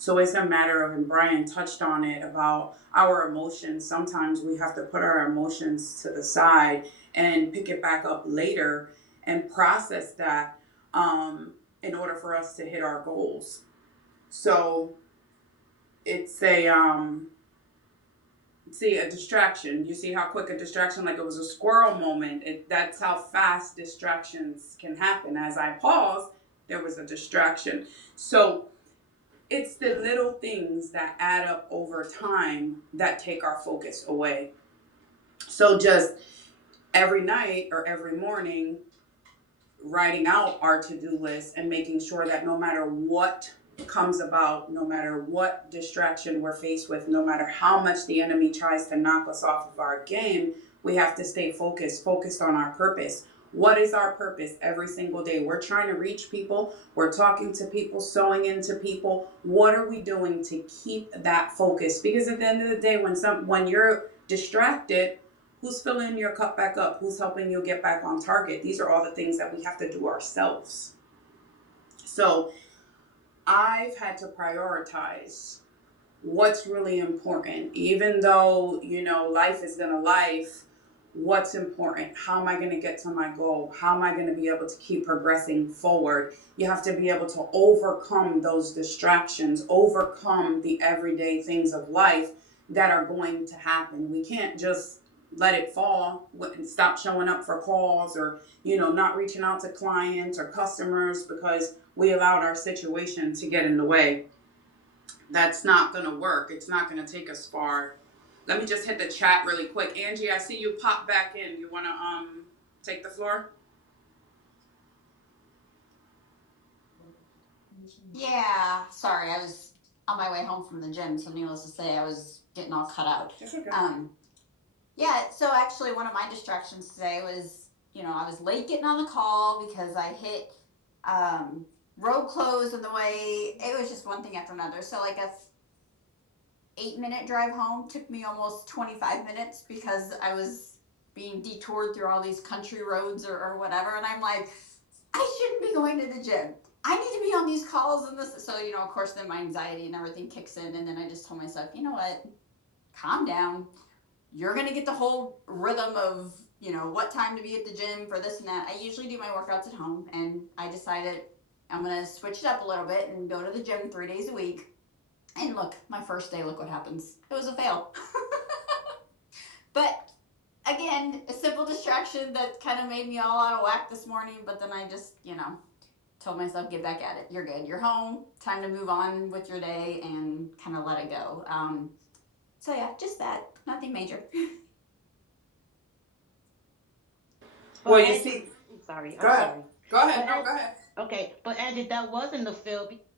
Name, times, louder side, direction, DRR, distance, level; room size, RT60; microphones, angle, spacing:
voice 1, 0.0-2.7 2.9-6.8 7.1-8.8 9.3-10.5 10.9-11.5 11.8-13.6 14.3-14.9 16.1-17.2 18.8-24.5 24.8-26.2 26.7-28.6 29.5-34.4 35.5-36.4 36.9-38.8 39.8-43.5 43.8-50.5 50.8-53.2 53.5-56.7 57.0-64.0 64.3-65.1 65.6-70.9 72.0-72.4 73.5-75.5 76.2-80.4 81.1-86.3 86.6-92.2 92.7-94.8 95.3-98.3 98.6-101.7 102.0-104.2 105.3-107.9 108.5-112.4 112.8-113.4 123.7-123.8 187.9-188.4 189.2-189.5 189.9-190.7, right 2 dB, 55° right, 0 dB, 0.6 m, -25 dB
voice 2, 117.7-119.7 120.1-123.4 123.7-124.1 125.0-127.5 127.9-130.4 131.0-131.6 132.0-135.3 136.8-140.6 141.2-144.7 145.1-146.5 146.8-152.2 153.0-153.7 154.3-156.3 156.6-161.2 161.7-164.6 165.4-167.0 167.3-169.0 169.3-170.0 170.6-175.6 176.2-181.9 182.6-183.4 183.7-184.5, left 3 dB, 70° left, 1 dB, 0.6 m, -30 dB
voice 3, 187.8-188.4 188.7-189.6 189.9-190.4 191.0-192.9, right 1 dB, 5° right, 2 dB, 0.4 m, -34 dB
2.2 x 2.2 x 3.0 m, 0.39 s
head